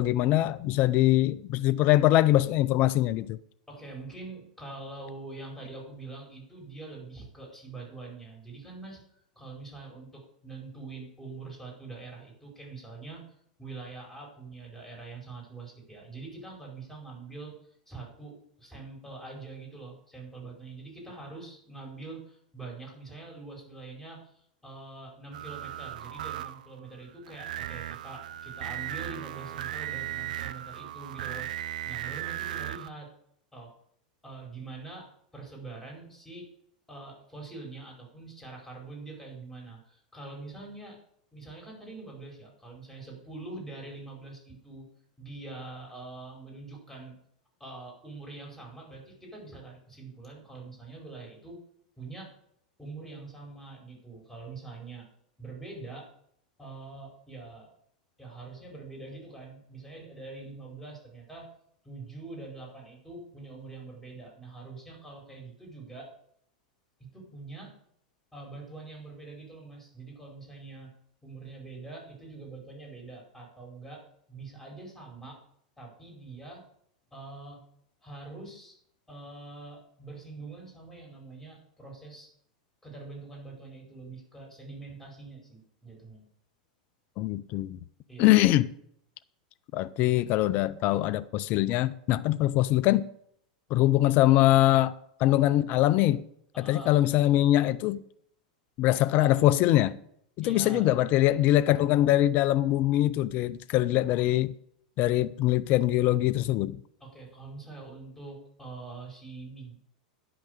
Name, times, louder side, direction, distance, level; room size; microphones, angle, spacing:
voice 1, 0.0-3.4 87.2-87.8 88.2-88.7 89.7-93.1 93.7-94.9 95.2-96.2 96.6-98.0 98.8-100.0 100.4-104.5 105.0-106.8, left 14 dB, 45° left, 0.5 m, -23 dB
voice 2, 3.7-9.0 9.3-17.5 17.9-31.5 31.8-33.1 33.5-33.7 34.2-35.1 35.3-36.5 36.9-41.0 41.3-44.9 45.2-47.1 47.6-51.6 52.0-52.3 52.8-55.0 55.4-56.1 56.6-57.7 58.2-61.5 61.8-66.1 67.0-67.7 68.3-70.9 71.2-75.4 75.8-76.6 77.1-77.6 78.0-78.8 79.1-82.3 82.8-86.2 88.1-88.3 96.5-97.0 100.4-100.9 107.0-109.8, right 3 dB, 5° left, 4.9 m, -44 dB
sound 1, 25.3-26.7 27.3-32.9, right 12 dB, 75° right, 0.4 m, -37 dB
10.0 x 6.0 x 6.6 m
hypercardioid pair, 105°, 4 cm